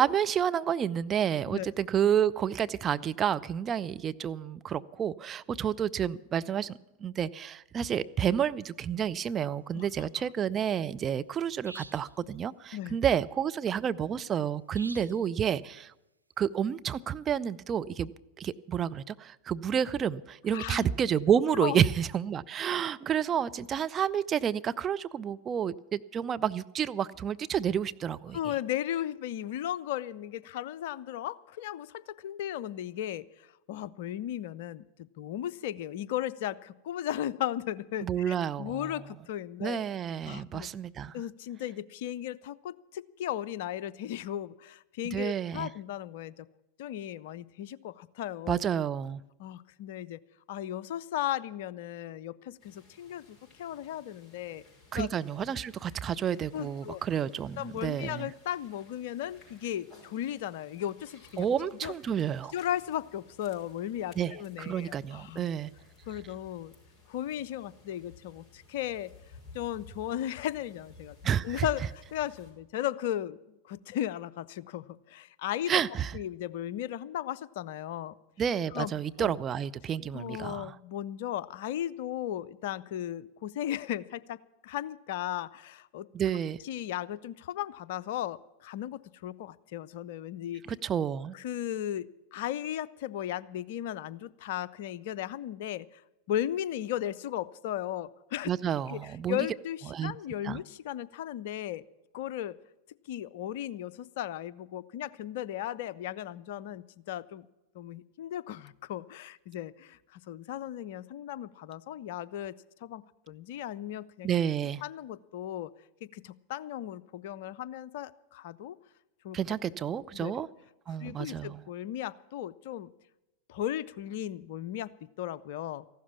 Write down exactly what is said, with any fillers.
가면 시원한 건 있는데 네. 어쨌든 그 거기까지 가기가 굉장히 이게 좀 그렇고 어 저도 지금 말씀하셨는데 사실 배멀미도 굉장히 심해요. 근데 제가 최근에 인제 크루즈를 갔다 왔거든요. 네. 근데 거기서도 약을 먹었어요. 근데도 이게 그 엄청 큰 배였는데도 이게 이게 뭐라 그러죠? 그 물의 흐름 이런 게 다 느껴져요 몸으로 이게 어. 정말. 그래서 진짜 한 삼 일째 되니까 크루즈고 뭐고 이제 정말 막 육지로 막 정말 뛰쳐내리고 싶더라고요 어 이게. 내리고 싶어 이 울렁거리는 게 다른 사람들은 "어 그냥 뭐 살짝 흔들려." 근데 이게 와 멀미면은 진짜 너무 세게 이거를 진짜 겪어보지 않은 사람들은 모를 몰라요. 고통인데 네. 아 막 맞습니다. 그래서 진짜 이제 비행기를 타고 특히 어린아이를 데리고 비행기를 타야 네. 된다는 거에 진짜 걱정이 많이 되실 것 같아요. 맞아요. 아 근데 이제 아 여섯 살이면은 옆에서 계속 챙겨 주고 케어를 해야 되는데 그러니까 그니깐요. 화장실도 같이 가줘야 되고 막 그렇죠. 그래요 일단 좀. 네. 멀미약을 딱 먹으면은 이게 졸리잖아요. 이게 어쩔 수 없이 그냥 기절 엄청 졸려요. 기절을 할 수밖에 없어요 멀미약 네. 때문에. 그러니깐요. 아 예. 그래도 고민이신 것 같은데 이거 제가 어떻게 좀 조언을 해 드리자면 제가 생각 생각하셨는데 저도 그 고통을 알아 가지고 아이도 같이 이제 멀미를 한다고 하셨잖아요. 네. 그럼 맞아요. 있더라고요 아이도 비행기 어 멀미가. 먼저 아이도 일단 그 고생을 살짝 하니까 어 네. 같이 약을 좀 처방받아서 가는 것도 좋을 것 같아요. 저는 왠지 그쵸. 그 아이한테 뭐 "약 먹이면 안 좋다. 그냥 이겨내." 하는데 멀미는 이겨낼 수가 없어요. 이게 맞아요. 못 이겨요. 열두 예 시간 열 몇 진짜. 시간을 타는데 이거를 특히 어린 여섯 살 아이 보고 "그냥 견뎌내야 돼. 약은 안 좋아."는 진짜 좀 너무 힘들 것 같고 이제 가서 의사 선생님이랑 상담을 받아서 약을 진짜 처방받든지 아니면 그냥 네. 하는 것도 그 그 적당량으로 복용을 하면서 가도 좋을 것 괜찮겠죠. 같아요. 네. 그죠? 어 그리고 이제 맞아요. 멀미약도 좀 덜 졸린 멀미약도 있더라고요.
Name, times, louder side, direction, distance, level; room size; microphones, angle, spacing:
voice 1, 0.0-15.9 16.4-18.1 18.4-28.4 38.0-38.9 39.6-41.2 45.1-45.7 48.5-49.2 54.9-58.3 61.4-62.5 64.2-65.7 71.2-71.7 75.7-76.1 78.4-80.7 86.1-86.6 90.7-91.3 98.5-99.4 99.9-100.2 100.4-100.6 114.2-114.8 119.3-120.5 120.9-121.6, right 8 dB, 25° right, 0.5 m, -30 dB
sound 1, 11.6-12.2 14.8-15.3, right 2 dB, 85° right, 0.5 m, -45 dB
voice 2, 20.5-20.9 21.5-21.8 28.3-39.8 40.3-40.7 41.1-46.5 46.8-48.6 49.4-50.2 50.5-54.6 55.0-55.1 56.5-57.0 57.6-61.5 61.8-61.9 62.5-65.5 66.1-66.7 67.1-69.1 69.5-71.2 71.4-73.4 73.6-75.8 76.1-78.1 78.7-78.9 79.2-79.3 80.1-84.4 84.6-86.1 86.6-90.6 91.3-96.0 96.3-98.5 98.9-101.8 102.1-102.6 103.1-107.4 107.7-112.5 112.8-114.3 114.8-115.7 116.1-118.8 119.2-119.4 120.1-120.4 121.0-122.9 123.5-124.9 125.2-125.9, left 11 dB, 50° left, 0.5 m, -36 dB
sound 2, 52.6-72.5, left 3 dB, 15° left, 5.4 m, -57 dB
15.0 x 12.5 x 7.1 m
figure-of-eight pair, 90°, 0 cm